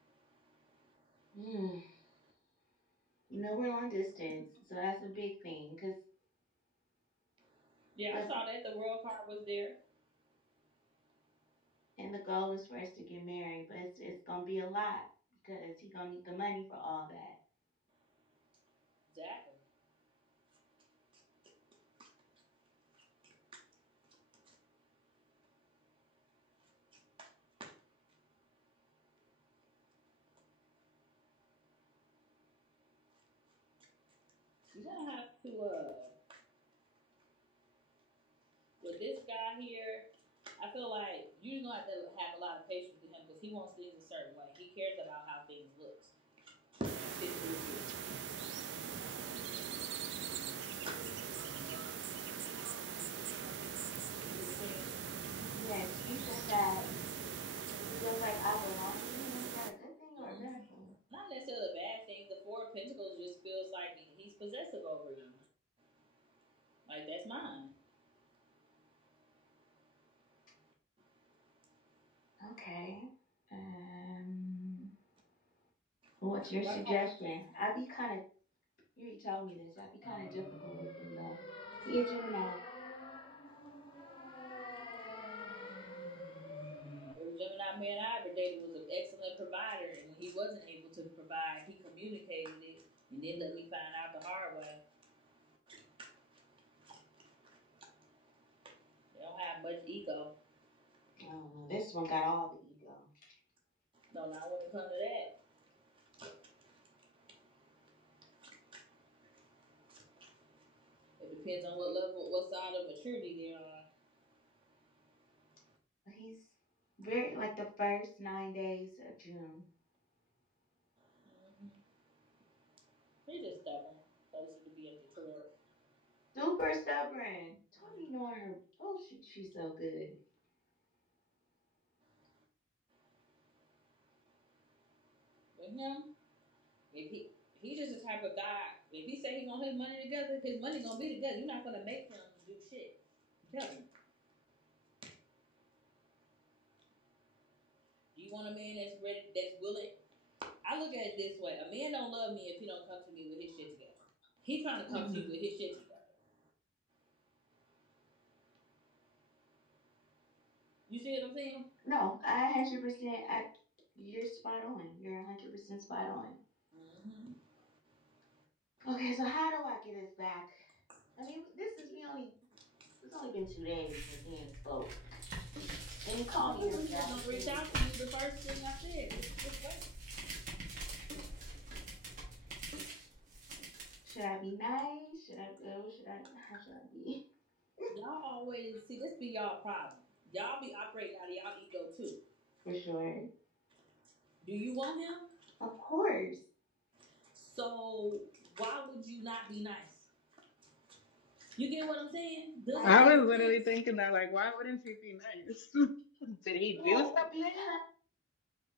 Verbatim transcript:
Hmm. You know, we're long distance, so that's a big thing. Cause Yeah, I the saw that the world card was there. and the goal is for us to get married, but it's it's gonna be a lot because he gonna need the money for all that. Exactly. You're gonna have to uh with this guy here. I feel like you're just gonna have to have a lot of patience with him because he wants things a certain way. He cares about how things looks. Physically. Yes, you said that he feels like I belong to him. Is that a good thing or a bad Mm-hmm. thing? Not necessarily a bad thing. The Four of Pentacles just feels like he's possessive over you. Like, that's mine. Okay. Um, what's your What kind suggestion? I'd be kind of, you already told me this, I'd be kind of difficult with him though. He a Gemini. The Gemini man I ever dated was an excellent provider, and when he wasn't able to provide, he communicated it and then let me find out the hard way. They don't have much ego. I don't know. This one got all the ego. No, not when it comes to that. It depends on what level, what side of maturity they're on. He's very like the first nine days of June. Mm-hmm. He's just stubborn. Closer to be up to Taurus. Super stubborn. Don't be knowing her. Oh, she, she's so good. With him, if he he's just the type of guy. If he say he want his money together, his money gonna be together. You're not gonna make him do shit. I'm telling you. Do you want a man that's ready, that's willing? I look at it this way: a man don't love me if he don't come to me with his shit together. He trying to come to you with his shit together. You see what I'm saying? No, I one hundred percent. I, you're spot on. You're one hundred percent spot on. Mm-hmm. Okay, so how do I get us back? I mean, this is, we only, it's only been two days since he ain't spoke. And he called me yesterday. I'm going to reach out to you. The first thing I said, just, just wait. Should I be nice? Should I go? Should I, how should I be? Y'all always, see, this be y'all problem. Y'all be operating out of y'all ego too. For sure. Do you want him? Of course. So why would you not be nice? You get what I'm saying? Does I was literally sense? thinking that, like, why wouldn't he be nice? Did he do something?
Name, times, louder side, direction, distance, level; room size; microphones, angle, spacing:
voice 1, 1.3-2.0 3.3-5.9 8.1-8.3 12.0-15.0 15.4-17.4 34.9-35.0 55.5-56.9 57.8-60.9 72.4-73.1 73.5-74.9 76.2-78.2 79.0-81.4 81.8-82.6 101.2-103.1 116.1-116.4 117.0-119.6 126.3-130.2 154.9-155.3 161.8-163.4 164.0-166.4 168.8-170.7 171.2-172.3 173.1-174.9 175.1-175.2 176.0-177.1 177.3-177.8 184.0-187.2 187.8-187.9 192.6-193.3 195.6-196.4 202.7-203.3 206.7-207.8, left 1 dB, 45° left, 2.2 m, -40 dB
voice 2, 8.0-9.7 19.1-19.5 21.1-21.2 22.0-22.1 22.9-23.0 23.5-23.6 24.5-24.6 27.2-27.3 27.6-27.7 34.6-36.4 38.8-40.0 40.4-46.1 46.4-47.8 48.7-49.1 50.3-51.0 54.3-55.4 57.5-57.6 60.2-60.7 61.1-65.4 66.9-67.7 76.6-77.0 81.7-81.9 83.5-101.4 103.9-113.9 121.3-121.8 123.3-124.1 124.3-125.5 127.8-128.0 135.5-136.1 136.9-137.2 137.5-142.9 143.5-143.9 145.0-145.1 148.2-149.9 150.4-153.9 154.4-156.0 160.9-161.7 166.7-167.6 170.9-171.3 172.8-173.2 176.0-176.1 176.6-179.8 187.9-192.2 194.4-195.5 196.9-200.0 200.6-203.5, right 1 dB, 30° right, 0.9 m, -44 dB
sound 1, 46.8-59.7, right 7 dB, 80° right, 0.4 m, -42 dB
sound 2, 80.0-87.1, left 2 dB, 25° left, 0.5 m, -48 dB
sound 3, 173.4-184.2, right 1 dB, 45° right, 1.3 m, -44 dB
voice 3, 202.8-205.9 206.2-207.7, left 5 dB, 85° left, 0.4 m, -29 dB
4.8 x 4.2 x 2.6 m
head